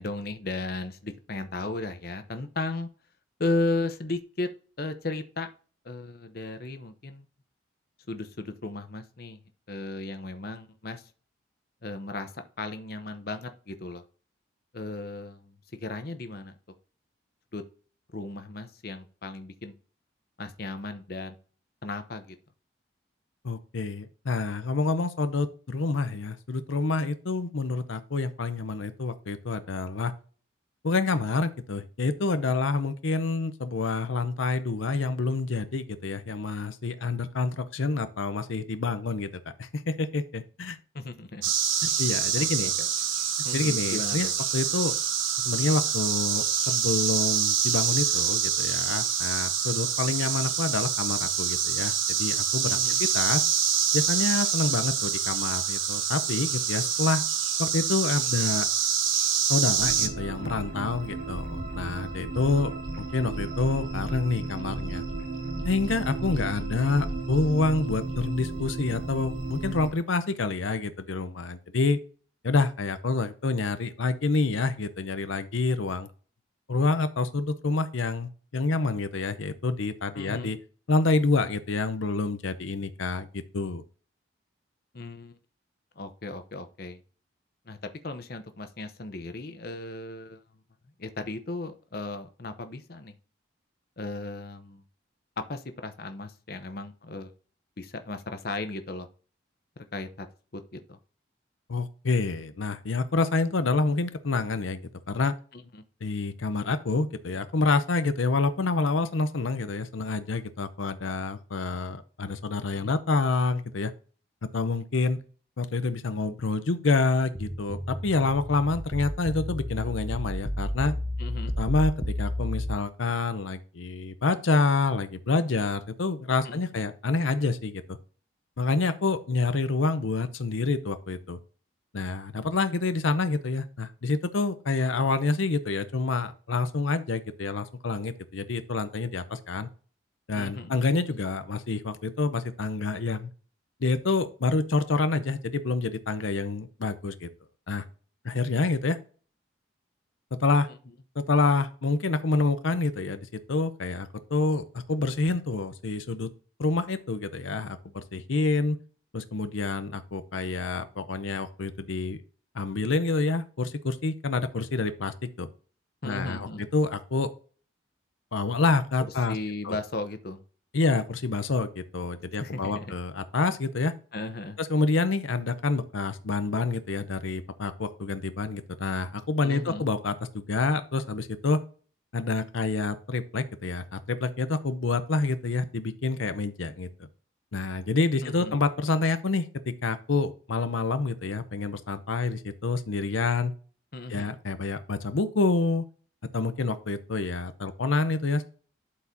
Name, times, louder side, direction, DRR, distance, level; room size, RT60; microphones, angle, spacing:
voice 1, 0.0-2.9 3.4-4.5 4.8-5.5 5.8-7.3 8.1-9.4 9.7-11.1 11.8-12.3 12.6-14.0 14.7-15.6 15.8-16.5 17.5-17.6 18.1-19.7 20.4-21.4 21.8-22.4 40.9-41.5 42.0-42.9 43.4-44.3 52.6-53.0 80.1-80.5 84.9-85.3 86.0-87.0 87.7-90.4 91.0-93.1 94.0-94.8 95.5-97.3 97.8-99.1 99.8-100.3 100.5-101.0 105.5-105.8 112.7-113.0 121.2-121.5 126.4-126.6 140.3-140.7 166.0-166.7 169.0-170.4 172.4-172.9 174.1-174.6 179.4-179.9 188.2-188.5 193.9-194.3, left 2 dB, 50° left, 9 dB, 0.8 m, -35 dB
voice 2, 23.4-30.1 30.8-39.3 39.6-40.8 41.8-42.7 43.5-44.9 45.4-53.4 53.9-57.2 57.6-58.7 59.5-62.7 63.0-65.0 65.6-72.0 72.4-76.1 76.7-80.6 80.9-83.3 83.5-83.8 101.7-104.8 105.1-105.3 106.0-113.9 114.5-115.2 115.6-120.9 121.6-121.9 122.2-128.0 128.6-131.4 131.9-139.7 140.3-143.3 143.8-147.3 147.7-147.8 148.2-149.0 150.4-150.7 151.2-156.3 156.6-158.8 159.1-162.2 162.5-165.5 166.0-167.3 168.3-169.4 169.6-169.8 170.7-173.9 174.6-181.6 182.1-186.9 187.5-193.5 194.1-195.8 196.3-198.4, left 3 dB, 90° left, 11 dB, 0.6 m, -27 dB
sound 1, 41.4-60.1, right 8 dB, 90° right, 1.1 m, -26 dB
sound 2, 59.8-69.9, right 2 dB, 45° right, 4.2 m, -34 dB
sound 3, 117.4-122.7, left 1 dB, 5° right, 0.9 m, -32 dB
11.5 x 4.7 x 2.7 m, 0.39 s
head